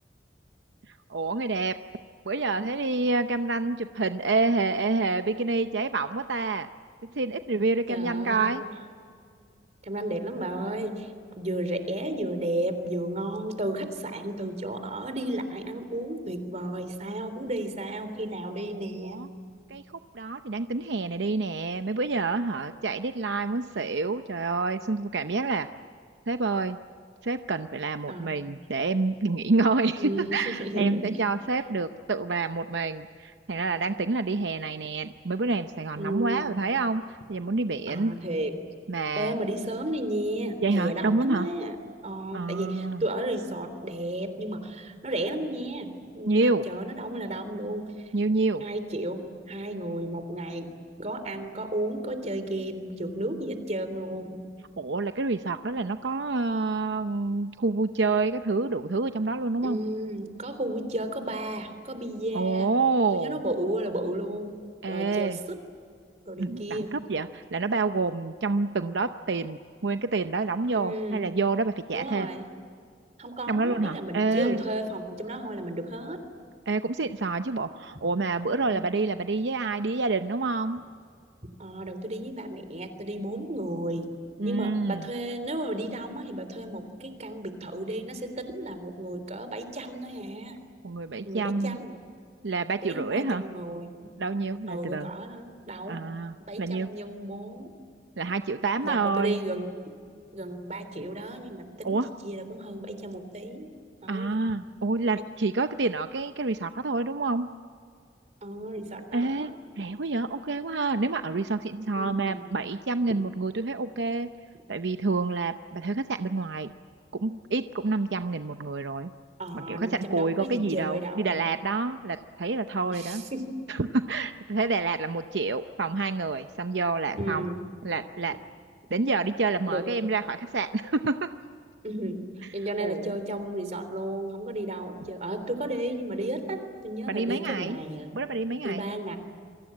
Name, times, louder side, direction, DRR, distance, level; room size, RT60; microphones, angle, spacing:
voice 1, 0.9-1.7 2.2-6.7 7.1-8.6 18.8-19.3 19.7-19.8 20.1-25.7 26.3-26.8 27.2-38.1 38.9-39.4 40.6-41.5 42.3-43.0 46.3-46.7 48.1-48.6 54.8-59.8 62.3-63.4 64.8-65.4 66.4-72.3 73.5-74.6 76.7-80.8 84.4-85.1 90.8-91.8 92.4-93.4 94.2-95.1 95.9-96.9 98.2-99.4 101.8-102.1 104.1-107.5 109.1-114.3 114.7-116.7 117.1-119.1 119.5-123.2 123.7-127.5 127.8-128.4 128.9-131.3 132.8-133.1 137.1-137.8 138.1-138.8, right 3 dB, 80° right, 9 dB, 0.7 m, -28 dB
voice 2, 7.9-8.7 9.8-19.3 28.1-28.3 30.0-31.1 36.0-36.6 37.9-38.5 39.1-41.8 42.0-48.1 48.6-49.2 49.5-50.7 51.0-54.4 59.6-62.7 63.1-64.6 64.9-65.6 66.3-66.9 70.8-71.3 71.9-72.5 73.2-76.2 78.6-78.8 79.2-79.3 81.6-84.1 84.4-90.6 91.2-92.0 92.8-93.9 94.7-96.0 96.5-97.7 98.8-99.7 100.3-103.7 104.0-104.4 108.4-109.5 112.0-112.4 119.4-121.4 122.9-123.5 127.1-127.6 129.7-129.9 131.8-132.2 132.5-138.2 138.6-139.2, right 1 dB, 40° right, 9 dB, 3.4 m, -33 dB
28.0 x 24.0 x 8.8 m, 2.2 s
head